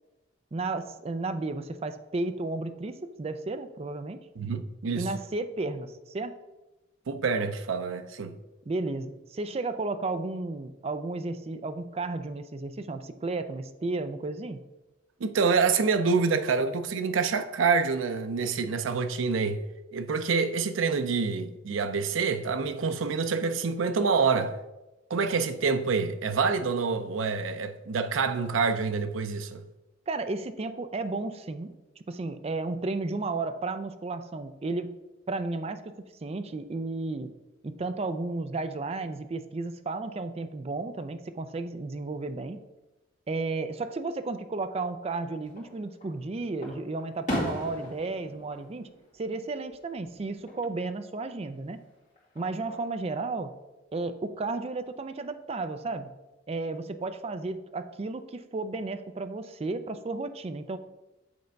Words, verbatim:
Na, na B, você faz peito, ombro e tríceps, deve ser, né? Provavelmente. Uhum, isso. E na C, pernas, certo? Full perna que fala, né? Sim. Beleza. Você chega a colocar algum, algum exercício, algum cardio nesse exercício? Uma bicicleta, uma esteira, alguma coisa assim? Então, essa é a minha dúvida, cara. Eu tô conseguindo encaixar cardio né, nesse, nessa rotina aí. Porque esse treino de, de A B C tá me consumindo cerca de cinquenta a uma hora. Como é que é esse tempo aí? É válido ou, não, ou é, é, cabe um cardio ainda depois disso? Cara, esse tempo é bom sim. Tipo assim, é um treino de uma hora para musculação. Ele, para mim, é mais que o suficiente. E, e tanto alguns guidelines e pesquisas falam que é um tempo bom também, que você consegue desenvolver bem. É, só que se você conseguir colocar um cardio ali vinte minutos por dia e, e aumentar para uma hora e dez, uma hora e vinte, seria excelente também, se isso couber na sua agenda, né? Mas de uma forma geral, é, o cardio ele é totalmente adaptável, sabe? É, você pode fazer aquilo que for benéfico para você, para sua rotina. Então,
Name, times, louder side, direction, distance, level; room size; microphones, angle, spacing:
voice 1, 0.5-4.2 5.0-6.3 8.7-14.6 30.1-31.7 32.1-34.9 35.3-37.3 37.6-42.6 43.3-48.9 49.1-51.8 52.4-53.5 53.9-56.1 56.5-60.8, right 3 dB, 30° right, 0.4 m, -33 dB
voice 2, 4.4-5.1 7.1-8.3 15.2-19.6 19.9-24.5 25.1-29.6, right 5 dB, 85° right, 0.5 m, -27 dB
Fireworks, 45.4-46.1 46.6-49.7 50.1-50.6 52.2-53.0, left 1 dB, 40° left, 2.0 m, -37 dB
7.9 x 3.4 x 5.2 m
head